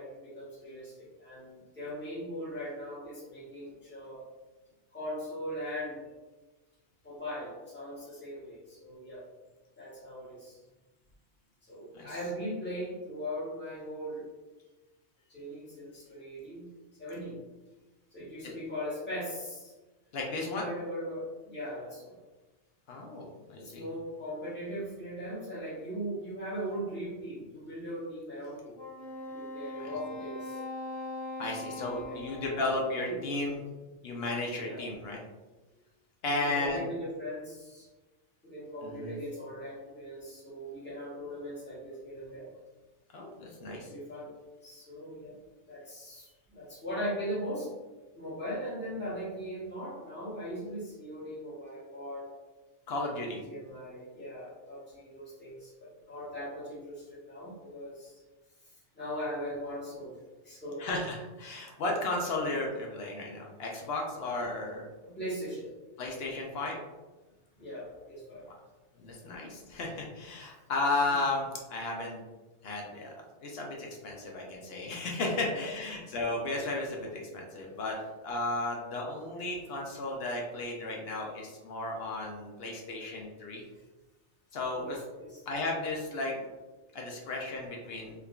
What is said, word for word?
it becomes realistic. And their main goal right now is making sure console and mobile sounds the same way. So yeah, that's how it is. So I've Nice. been playing throughout my whole journey since twenty eighteen, seventeen. So it used to be called as PES. Like this one? Unforgettable. Yeah, this one. Oh, I It's see. more competitive in terms, and like you, you have your own dream team. You build your team around you, and you play a I, number of players. I see. So And you develop your team, you manage your yeah, team, right? and connect And with your friends. You can compete Mhm. against online players, so we can have tournaments like this here and there. Oh, that's So it'll nice. be fun. So yeah, that's that's what I play the most mobile, and then the other game not now. I used to play C O D mobile, COD, Call of Duty. B G M I, yeah, P U B G, those things, but not that much interested now because now I have a console. So What console you're, you're playing right now? Xbox or PlayStation, PlayStation five? yeah, P S five. Wow, that's nice. um, I haven't had. Uh, it's a bit expensive, I can say. So P S five is a bit expensive, but uh, the only console that I played right now is more on PlayStation three. So, 'cause Oh, I have this like a discretion between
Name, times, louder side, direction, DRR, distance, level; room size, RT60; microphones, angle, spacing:
voice 1, 0.0-4.2 4.9-6.1 7.0-9.3 9.8-10.6 11.6-14.3 15.3-16.7 17.0-17.4 18.1-19.7 20.5-22.2 23.6-28.8 29.3-30.6 31.4-32.4 33.0-33.4 34.6-34.9 36.3-37.9 38.4-42.5 43.6-44.3 44.6-45.4 45.7-47.7 48.1-52.3 53.5-58.2 58.6-60.2 60.4-60.9 64.2-64.6 65.0-65.7 67.6-68.5 75.4-75.7 79.3-79.4 83.7-83.8 84.8-85.4, equal, 10° left, -9 dB, 1.0 m, -39 dB
voice 2, 20.1-20.7 22.9-23.8 29.8-29.9 31.4-33.6 34.0-35.2 36.2-36.8 38.8-39.2 43.1-43.9 52.9-53.4 60.8-64.9 66.0-66.8 69.0-72.2 72.6-73.1 73.4-78.0 78.2-83.6 84.5-85.0 85.5-86.3 86.9-88.1, left 2 dB, 65° left, 0 dB, 0.7 m, -34 dB
Wind instrument woodwind instrument, 28.8-33.3, left 2 dB, 85° left, 1.3 m, -41 dB
3.5 x 2.2 x 2.3 m, 1.2 s
omnidirectional pair, 1.2 m